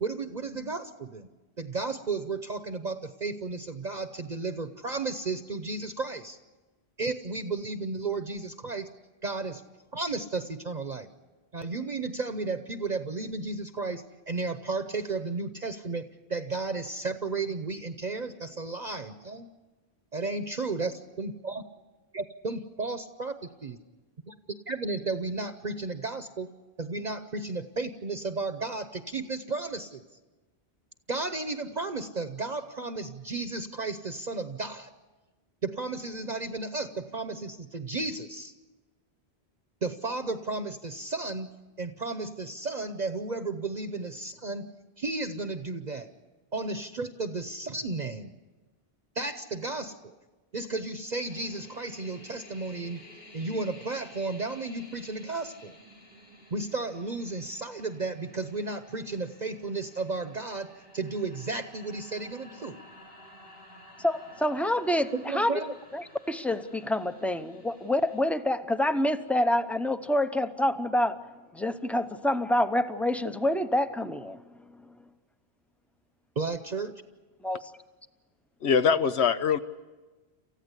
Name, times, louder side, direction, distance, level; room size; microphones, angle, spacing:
voice 1, 0.0-1.3 1.6-6.4 7.0-8.9 9.2-9.6 9.9-11.1 11.5-19.5 20.1-21.6 22.1-23.8 24.7-26.5 26.8-30.0 31.1-34.9 35.6-38.5 39.8-44.7 45.0-46.1 46.5-48.3 49.1-50.2 50.5-53.0 53.3-55.7 56.5-62.8 65.1-65.7 76.4-76.9, right 3 dB, 45° right, 0.9 m, -33 dB
sound 1, 51.2-68.3, left 1 dB, 65° left, 7.5 m, -53 dB
voice 2, 64.0-65.5 65.9-71.2 71.5-74.4 77.4-77.6, left 1 dB, ahead, 0.7 m, -27 dB
voice 3, 78.6-79.6, left 6 dB, 85° left, 1.2 m, -23 dB
28.5 x 15.0 x 8.2 m
omnidirectional pair, 1.1 m